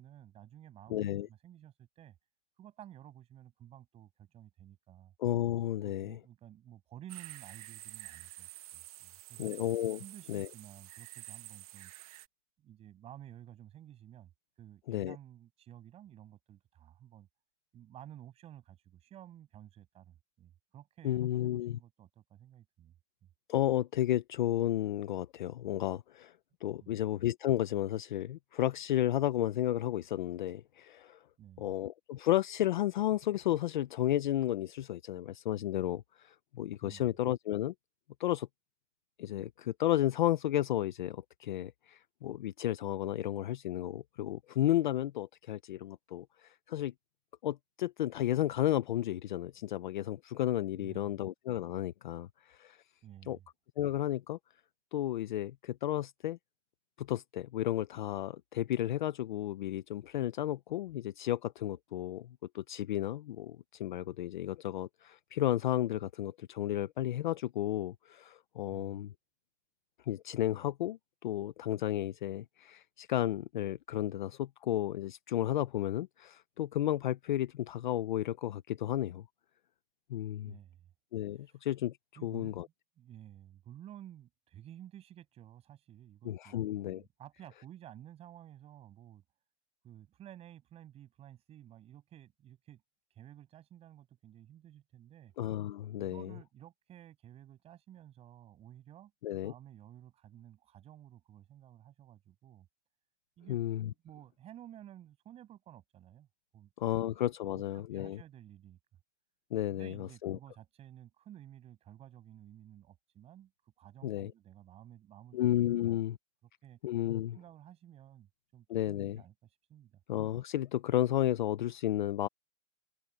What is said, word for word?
는 나중에 마음이 네. 뭐 생기셨을 때 그거 딱 열어 보시면은 금방 또 결정이 되니까. 어 네. 그러니까 뭐 버리는 아이디어들은 아니죠 그게. 예. 그래서 네. 어 네. 힘드시겠지만 그렇게도 한번 좀 이제 마음의 여유가 좀 생기시면 그 네. 예상 지역이랑 이런 것들도 다 한번 음 많은 옵션을 가지고 시험 변수에 따른 예 그렇게 한번 해 보시는 음. 것도 어떨까 생각이 드네요. 예. 어 되게 좋은 것 같아요. 뭔가 또 네. 이제 뭐 비슷한 거지만 사실 불확실하다고만 생각을 하고 있었는데 네. 어 좀 불확실한 상황 속에서도 사실 정해진 건 있을 수가 있잖아요. 말씀하신 대로 뭐 이거 시험이 네네. 떨어지면은 뭐 떨어졌 이제 그 떨어진 상황 속에서 이제 어떻게 뭐 위치를 정하거나 이런 걸 할 수 있는 거고 그리고 붙는다면 또 어떻게 할지 이런 것도 사실 어쨌든 다 예상 가능한 범주의 일이잖아요. 진짜 막 예상 불가능한 일이 네. 일어난다고 생각은 안 하니까. 어 예. 그렇게 생각을 하니까 또 이제 그 떨어졌을 때 붙었을 때 뭐 이런 걸 다 대비를 해 가지고 미리 좀 플랜을 짜 놓고 이제 지역 같은 것도 그것도 집이나 뭐 집 말고도 이제 이것저것 필요한 사항들 같은 것들 정리를 빨리 해 가지고 네. 어 이제 진행하고 또 당장에 이제 시간을 그런 데다 쏟고 이제 집중을 하다 보면은 또 금방 발표일이 좀 다가오고 이럴 것 같기도 하네요. 음 네. 네. 확실히 좀 이 좋은 물 것 같아요. 예 물론 되게 힘드시겠죠 사실. 이것도 음 네. 그 앞이 아 보이지 않는 상황에서 뭐 그 플랜 A, 플랜 B, 플랜 C 막 이렇게, 이렇게 계획을 짜신다는 것도 굉장히 힘드실 텐데 아 네. 그거를 이렇게 계획을 짜시면서 오히려 네. 마음의 여유를 갖는 과정으로 그걸 생각을 하셔 가지고 이게 음. 뭐 해 놓으면은 손해 볼 건 없잖아요. 뭐 아 뭐 그렇죠. 맞아요. 어차피 네. 하셔야 될 일이니까. 근데 네네. 인제 그거 맞습니다. 자체는 큰 의미를 결과적인 의미는 없지만 그 네. 과정상에서 내가 마음에 마음을 좀 먹는다. 음. 그렇게 음. 생각을 하시면 좀 도움이 되지 네네. 않을까 싶습니다. 어 확실히 또 그런 상황에서 얻을 수 있는 마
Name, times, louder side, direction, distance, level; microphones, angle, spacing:
voice 1, 0.0-2.2 2.6-5.1 5.8-9.5 10.0-11.9 12.6-14.3 14.6-17.3 17.7-22.9 26.8-27.0 31.4-31.7 36.8-37.1 50.7-51.2 53.0-53.5 68.7-68.9 80.4-80.9 81.4-81.5 82.2-82.6 83.0-89.2 89.8-92.8 93.1-95.3 96.0-99.1 99.4-102.7 103.4-103.6 104.0-106.3 106.5-107.1 107.5-108.8 109.7-115.5 115.7-116.0 116.6-116.8 117.3-119.3 119.7-120.0, right 11 dB, 15° right, 7.6 m, -53 dB
voice 2, 0.9-1.3 5.2-6.2 9.4-10.0 10.3-10.5 14.9-15.2 21.0-21.8 23.5-26.4 26.6-31.2 31.6-37.7 38.2-38.5 39.2-46.9 47.4-52.8 53.3-53.4 53.8-54.4 54.9-56.4 57.0-69.1 70.1-79.2 80.1-80.5 81.1-82.0 82.2-82.7 86.2-87.0 95.4-96.3 99.2-99.5 103.5-103.9 106.8-108.2 109.5-110.4 114.0-114.3 115.3-116.2 116.8-117.4 118.7-119.2 120.1-122.3, left 13 dB, 40° left, 0.7 m, -33 dB
sound 1, 7.1-12.3, right 17 dB, 30° right, 1.0 m, -49 dB
hypercardioid pair, 170°, 36 cm